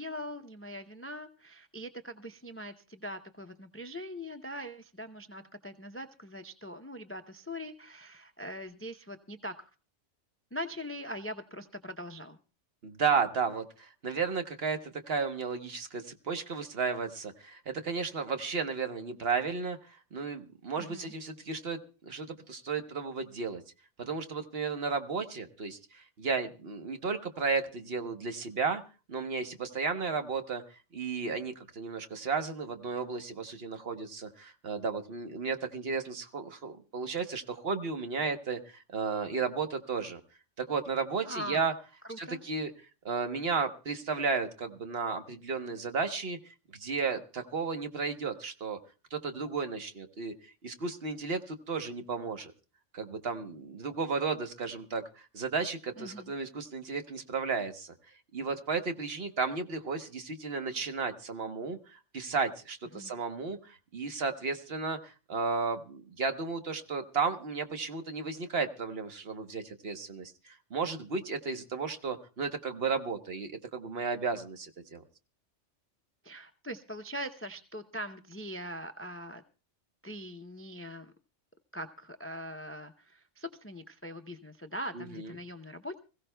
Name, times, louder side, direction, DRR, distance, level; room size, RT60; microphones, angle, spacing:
voice 1, 0.0-9.7 10.5-12.4 20.8-21.1 41.2-41.6 42.1-42.4 56.0-56.3 62.9-63.1 76.2-79.4 80.0-81.1 81.7-85.9, equal, 20° left, 8 dB, 0.3 m, -42 dB
voice 2, 12.8-23.6 24.0-28.8 29.1-30.6 30.9-40.2 40.6-41.7 42.2-42.7 43.0-46.4 46.7-48.8 49.1-50.3 50.6-52.5 52.9-57.9 58.3-75.0 84.9-85.3, right 5 dB, 55° right, 7 dB, 1.2 m, -34 dB
25.5 x 15.5 x 2.2 m, 0.34 s
omnidirectional pair, 1.3 m